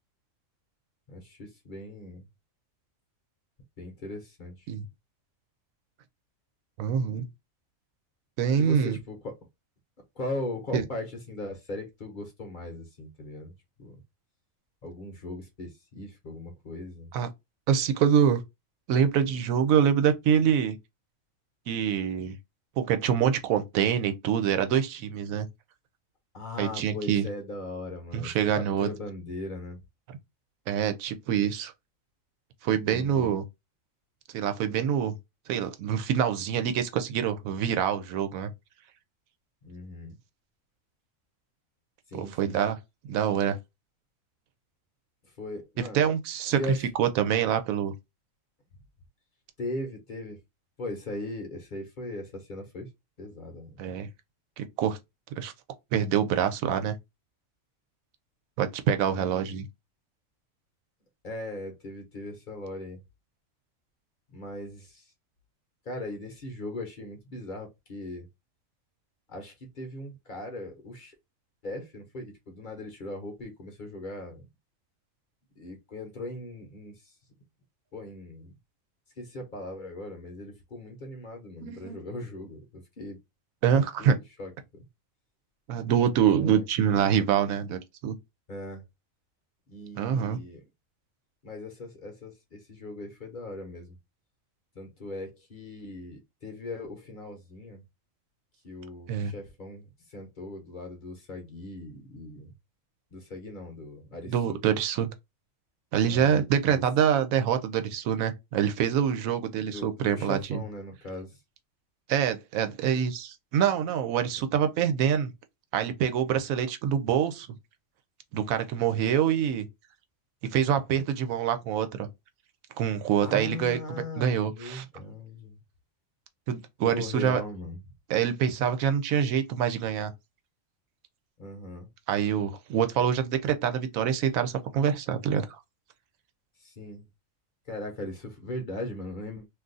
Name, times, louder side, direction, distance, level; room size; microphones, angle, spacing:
voice 1, 1.1-2.2 3.8-4.5 8.5-9.3 10.2-13.5 13.8-14.0 14.8-17.1 26.3-29.8 32.9-33.4 39.6-40.2 42.1-42.6 45.4-46.0 46.5-46.9 49.6-50.4 50.8-52.9 53.2-53.8 59.1-59.5 61.2-63.0 64.3-65.1 65.8-68.3 69.3-71.1 71.6-74.5 75.6-77.1 77.9-78.5 79.2-83.2 83.7-84.8 86.3-86.6 88.5-88.8 89.7-90.6 91.4-94.0 94.7-97.8 98.6-102.5 103.1-104.6 106.1-106.8 109.7-111.4 123.2-125.6 126.8-127.8 131.4-131.9 136.6-137.0 137.7-139.5, left 1 dB, 45° left, 0.8 m, -39 dB
voice 2, 6.8-7.3 8.4-9.0 10.7-10.8 17.1-17.3 17.7-18.4 18.9-20.8 21.7-22.4 22.8-25.5 26.6-27.3 28.1-28.9 30.7-31.7 32.6-33.4 34.3-35.2 35.5-38.5 42.1-42.8 43.1-43.6 45.8-47.9 53.8-54.1 54.6-55.0 55.3-55.5 55.9-57.0 58.6-59.7 81.6-82.0 83.6-84.2 85.7-88.2 90.0-90.4 99.1-99.3 104.3-105.1 105.9-110.6 112.1-115.3 115.7-117.5 118.3-119.7 120.5-122.1 122.8-123.8 124.2-124.8 126.5-127.4 128.1-130.1 132.1-135.5, right 8 dB, 85° right, 1.0 m, -25 dB
2.6 x 2.4 x 3.8 m
omnidirectional pair, 1.4 m